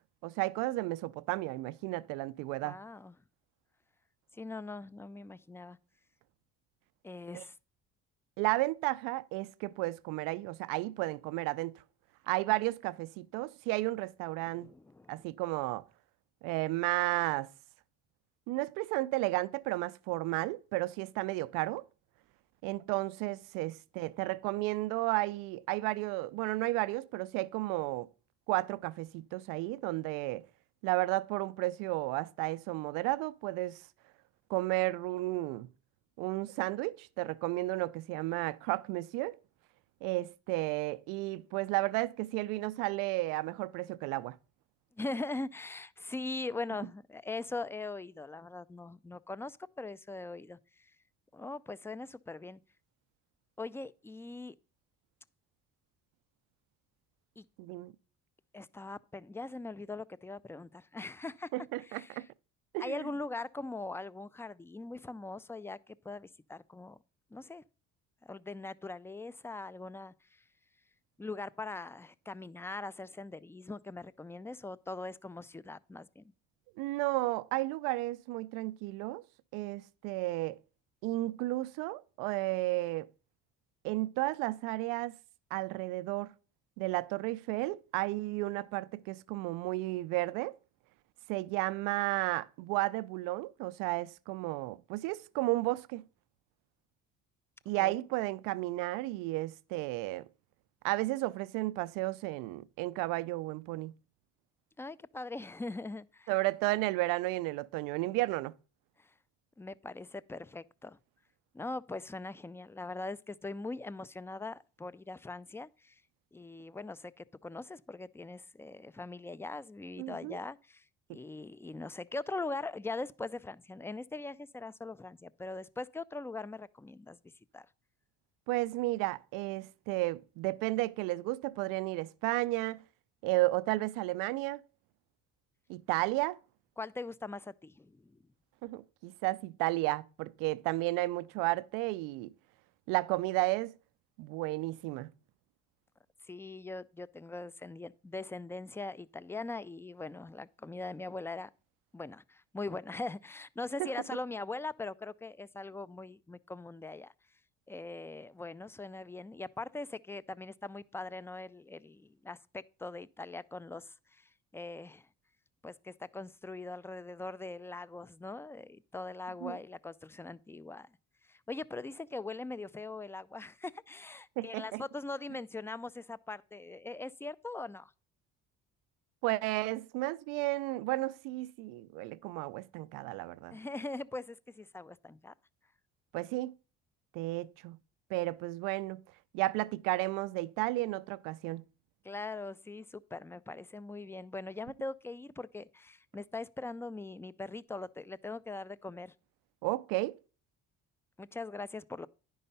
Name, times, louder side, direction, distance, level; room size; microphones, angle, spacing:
voice 1, 0.2-2.8 7.3-7.4 8.4-11.8 12.3-14.7 15.1-15.8 16.4-17.5 18.5-21.8 22.6-28.1 28.5-30.5 30.8-33.8 34.5-35.7 36.2-39.4 40.0-44.4 57.6-57.9 61.5-62.2 62.7-63.0 76.8-79.2 79.5-80.6 81.0-83.1 83.8-85.2 85.5-86.3 86.8-90.6 91.3-96.0 97.7-100.3 100.8-103.9 106.3-108.5 120.0-120.4 128.5-132.8 133.2-134.6 135.7-136.4 138.6-142.3 142.9-143.7 144.2-145.1 153.8-153.9 169.4-169.6 174.4-174.8 179.2-183.6 186.1-186.5 187.1-187.8 188.1-189.0 189.3-191.6 199.6-200.2, right 20 dB, 90° right, 0.5 m, -33 dB
voice 2, 2.6-3.1 4.3-5.8 7.0-7.5 14.5-15.2 45.0-50.9 51.3-52.6 53.6-54.6 57.4-57.5 58.5-61.5 61.8-62.3 62.8-67.0 67.3-67.6 68.2-70.4 71.2-76.2 97.8-98.1 104.8-106.3 109.0-109.1 109.6-111.0 111.5-116.0 116.3-120.8 121.1-127.2 127.5-127.7 136.8-138.2 146.3-151.5 151.9-157.1 157.7-165.1 165.6-170.9 171.3-177.9 183.5-185.3 192.0-199.1 201.2-202.1, left 3 dB, 10° left, 0.4 m, -41 dB
10.0 x 5.5 x 5.4 m
supercardioid pair, 75°, 32 cm